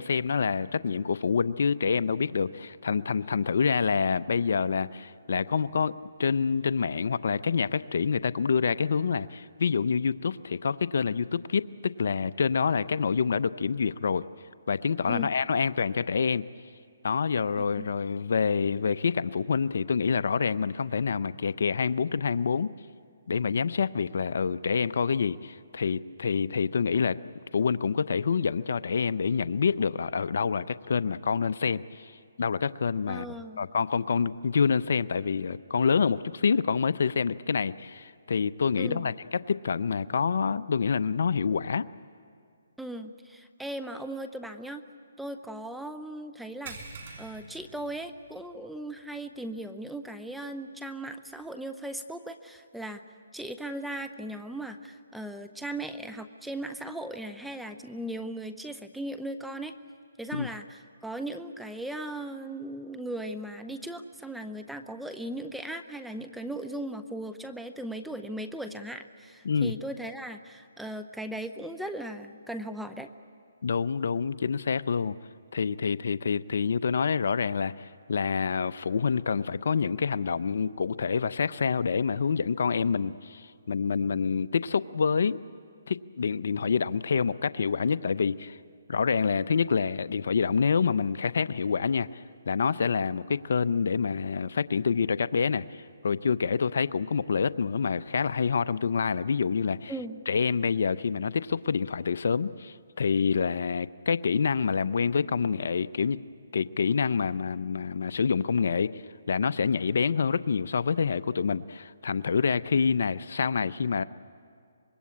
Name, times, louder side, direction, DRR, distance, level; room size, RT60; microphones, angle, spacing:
voice 1, 0.0-5.9 6.2-14.2 14.7-16.4 17.0-22.7 23.3-27.2 27.5-32.1 32.4-41.8 60.3-60.5 69.4-69.7 73.6-75.2 75.5-85.4 85.9-88.6 88.9-99.9 100.3-106.2 106.5-109.0 109.3-114.0, left 6 dB, 65° left, 14 dB, 0.6 m, -27 dB
voice 2, 17.6-17.9 33.1-33.7 38.8-39.1 42.8-44.8 45.2-46.8 47.2-53.0 53.3-59.7 60.2-73.1 99.9-100.2, right 1 dB, ahead, 8 dB, 0.7 m, -38 dB
sound 1, 46.7-48.5 48.9-49.1 49.6-49.7 51.3-51.4, right 4 dB, 45° right, 5.0 m, -45 dB
25.0 x 21.0 x 8.6 m, 2.3 s
hypercardioid pair, 155°, 0 cm